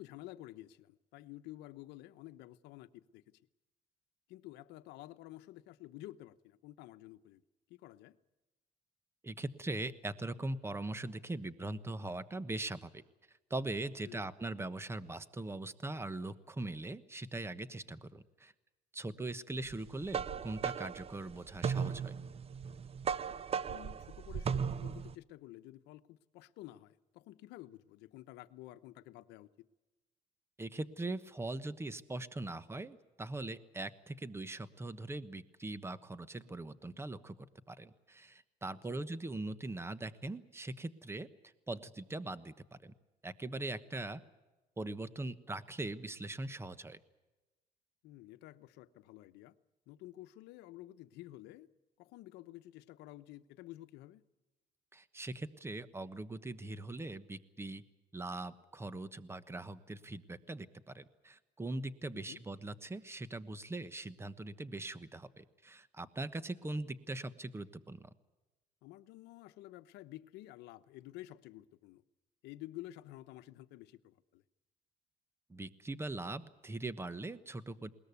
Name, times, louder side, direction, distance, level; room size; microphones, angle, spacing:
voice 1, 0.0-3.2 4.3-7.4 7.7-8.2 14.1-14.3 23.5-29.5 38.9-39.0 48.0-49.6 49.9-51.7 52.0-54.2 62.1-62.4 68.8-72.0 72.4-74.4, left 16 dB, 90° left, 0.9 m, -51 dB
voice 2, 9.2-13.0 13.5-18.5 18.9-22.1 30.6-37.3 37.7-41.3 41.7-42.5 42.8-42.9 43.2-44.2 44.8-47.0 54.9-57.8 58.1-68.1 75.5-77.9, right 2 dB, 15° right, 1.2 m, -41 dB
sound 1, 19.7-25.1, right 7 dB, 35° right, 0.6 m, -37 dB
21.0 x 19.0 x 8.2 m
cardioid pair, 110°, 17 cm